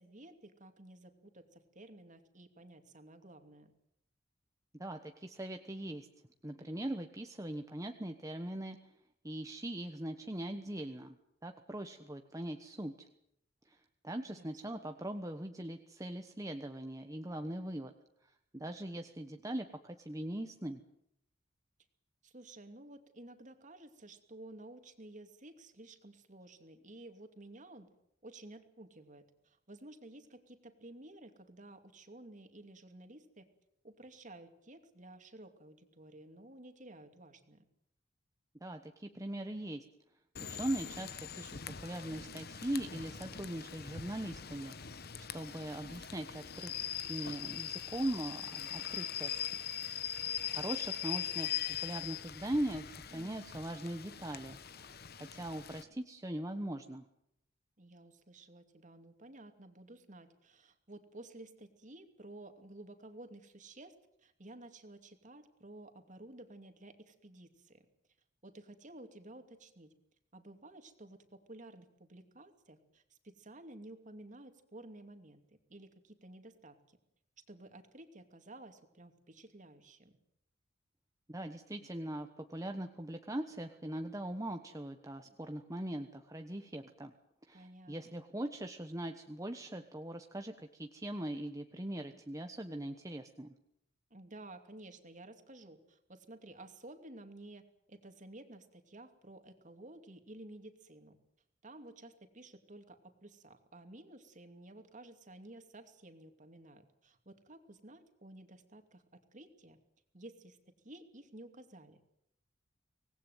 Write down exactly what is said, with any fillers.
советы, как не запутаться в терминах и понять самое главное? Да, такие советы есть. Например, выписывай непонятные термины и ищи их значение отдельно. Так проще будет понять суть. Также сначала Ясно. попробуй выделить цель исследования и главный вывод, даже если детали пока тебе не ясны. Слушай, ну вот иногда кажется, что научный язык слишком сложный, и вот меня он очень отпугивает. Возможно, есть какие-то примеры, когда ученые или журналисты упрощают текст для широкой аудитории, но не теряют важное. Да, такие примеры есть. Ученые часто пишут популярные статьи или сотрудничают с журналистами, чтобы объяснять открытым языком а, открыть текст. В хороших научных популярных изданиях сохраняются важные детали, хотя упростить все невозможно. Я услышала тебя, ну понятно, буду знать. Вот после статьи про глубоководных существ я начала читать про оборудование для экспедиции. Вот и хотела у тебя уточнить. А бывает, что вот в популярных публикациях специально не упоминают спорные моменты или какие-то недостатки, чтобы открытие оказалось вот прям впечатляющим. Да, действительно, в популярных публикациях иногда умалчивают о спорных моментах ради эффекта. Если Понятно. хочешь узнать больше, то расскажи, какие темы или примеры тебе особенно интересны. Да, конечно, я расскажу. Вот смотри, особенно мне это заметно в статьях про экологию или медицину. Там вот часто пишут только о плюсах, а минусы, мне вот кажется, они совсем не упоминают. Вот как узнать о недостатках открытия, если в статье их не указали?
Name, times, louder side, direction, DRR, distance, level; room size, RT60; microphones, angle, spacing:
voice 1, 0.0-3.7 14.3-14.8 22.2-27.9 28.2-33.5 33.8-37.6 53.1-53.4 57.8-63.9 64.2-67.9 68.4-69.9 70.3-77.0 77.5-80.2 87.5-88.1 94.1-101.2 101.6-109.8 110.1-112.0, right 1 dB, 40° right, 7 dB, 2.7 m, -53 dB
voice 2, 4.8-6.1 6.4-8.8 9.2-11.2 11.4-12.9 13.7-13.8 14.0-17.9 18.5-20.8 38.6-39.8 40.5-46.7 47.0-49.3 50.5-51.5 51.8-57.0 81.3-87.1 87.5-93.5, right 1 dB, 15° right, 5 dB, 1.2 m, -41 dB
Rain / Train, 40.4-55.8, left 9 dB, 55° left, 1.1 m, -41 dB
25.0 x 19.0 x 9.3 m, 0.77 s
head